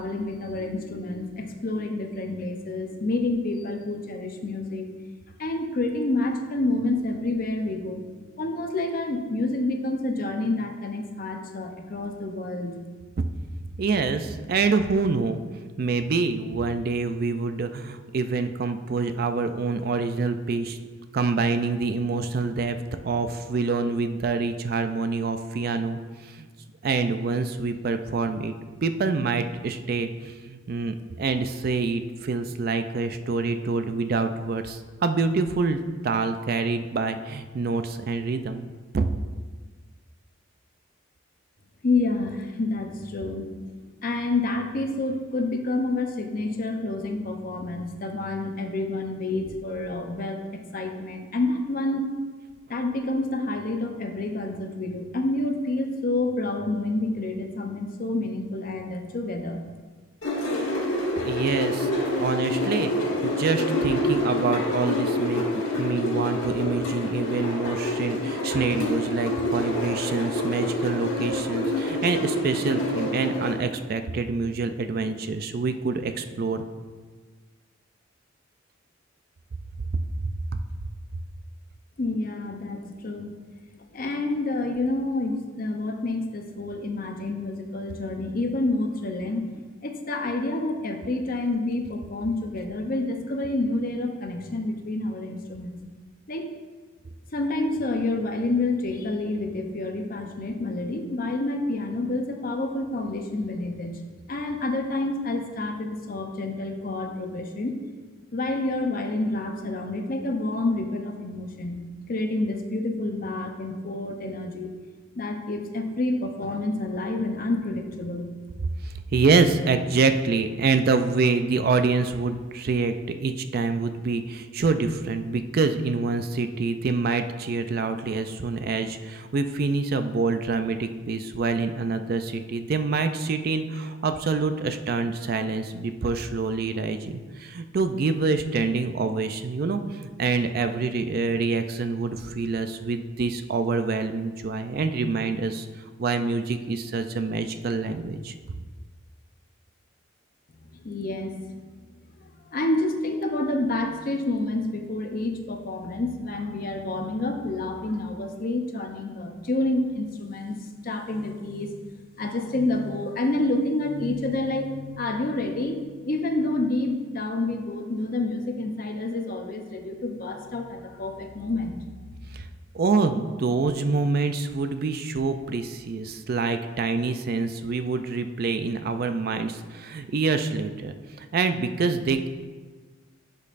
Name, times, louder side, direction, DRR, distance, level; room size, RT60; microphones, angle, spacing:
voice 1, 0.0-4.9 5.4-8.0 8.4-12.8 41.8-43.4 44.0-52.1 52.7-59.6 82.0-83.3 83.9-89.4 89.8-95.8 96.3-96.5 97.3-103.9 104.3-107.8 108.3-111.8 112.1-114.7 115.2-118.3 150.5-151.7 152.2-160.6 160.8-161.8 162.2-171.8, left 2 dB, 45° left, 4 dB, 0.6 m, -28 dB
voice 2, 13.8-15.4 15.8-20.8 21.1-22.8 23.0-26.5 26.8-28.5 28.8-38.7 38.9-39.1 61.2-65.4 65.8-76.6 80.5-80.6 118.8-145.7 146.0-148.3 172.3-172.5 172.7-182.3, right 4 dB, 50° right, 9 dB, 0.4 m, -26 dB
sound 1, 60.2-73.5, left 1 dB, 80° left, 1.7 m, -27 dB
10.5 x 5.3 x 2.5 m, 1.4 s
head